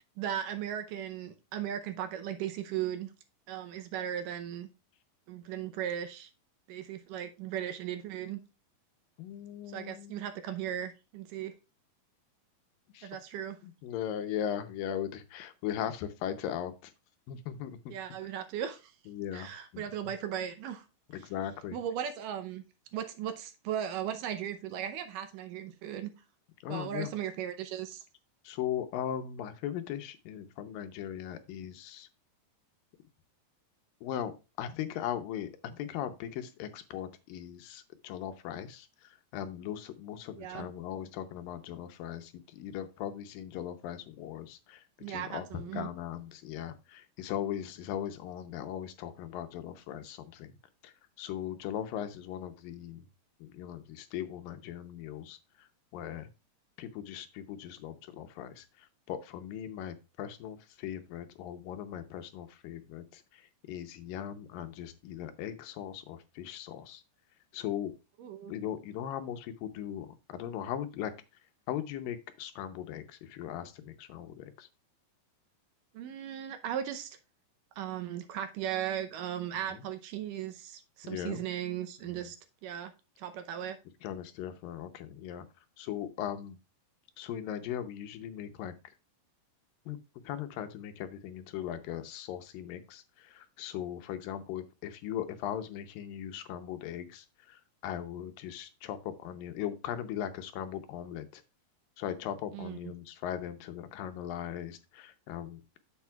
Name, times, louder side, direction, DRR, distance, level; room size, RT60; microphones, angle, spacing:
voice 1, 0.2-3.1 3.5-4.7 5.3-6.3 6.7-8.4 9.7-11.5 13.0-13.6 17.9-18.9 19.3-20.9 21.1-21.3 21.7-22.6 22.9-26.1 26.7-28.0 40.3-40.7 45.0-45.9 68.2-68.5 75.9-77.2 77.8-82.4 82.6-82.9 83.2-83.8 102.5-102.8, right 10 dB, 75° right, 8 dB, 2.2 m, -37 dB
voice 2, 9.2-10.2 12.9-13.1 13.6-16.9 17.3-17.9 19.1-19.8 21.1-21.8 26.6-27.1 28.4-32.1 34.0-50.6 50.8-53.0 53.4-56.3 56.8-67.0 67.5-67.9 68.5-71.1 71.7-74.7 79.7-79.8 81.0-81.4 82.1-82.3 84.0-85.4 85.8-86.6 87.2-88.7 89.9-90.0 90.2-101.4 102.0-105.8, left 10 dB, 80° left, 9 dB, 2.4 m, -39 dB
8.9 x 7.5 x 2.3 m, 0.28 s
omnidirectional pair, 4.2 m